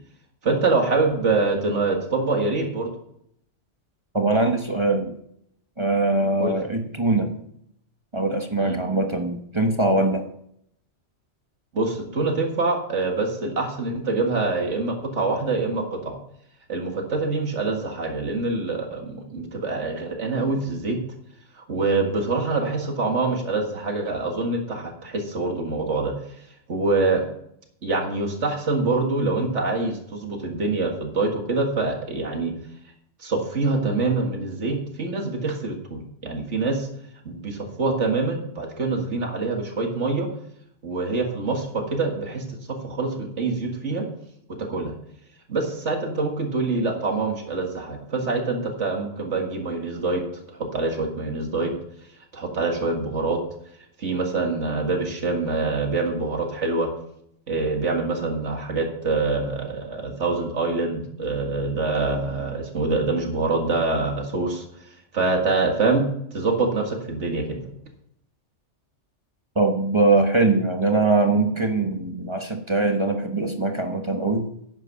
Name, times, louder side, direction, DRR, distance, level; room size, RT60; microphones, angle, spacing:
voice 1, 0.4-2.9 6.4-6.6 8.6-8.8 11.7-16.2 16.7-21.0 21.6-26.1 26.7-27.2 27.8-32.5 33.2-36.9 37.2-40.3 40.8-44.1 44.5-44.9 45.5-51.7 52.3-53.4 54.0-56.9 57.5-64.6 65.1-66.0 66.3-67.6, right 3 dB, 85° right, 2 dB, 2.2 m, -25 dB
voice 2, 4.1-5.1 5.8-7.5 8.1-10.2 69.6-74.5, right 2 dB, 25° right, 4 dB, 1.1 m, -22 dB
11.0 x 9.4 x 5.4 m, 0.71 s
omnidirectional pair, 1.2 m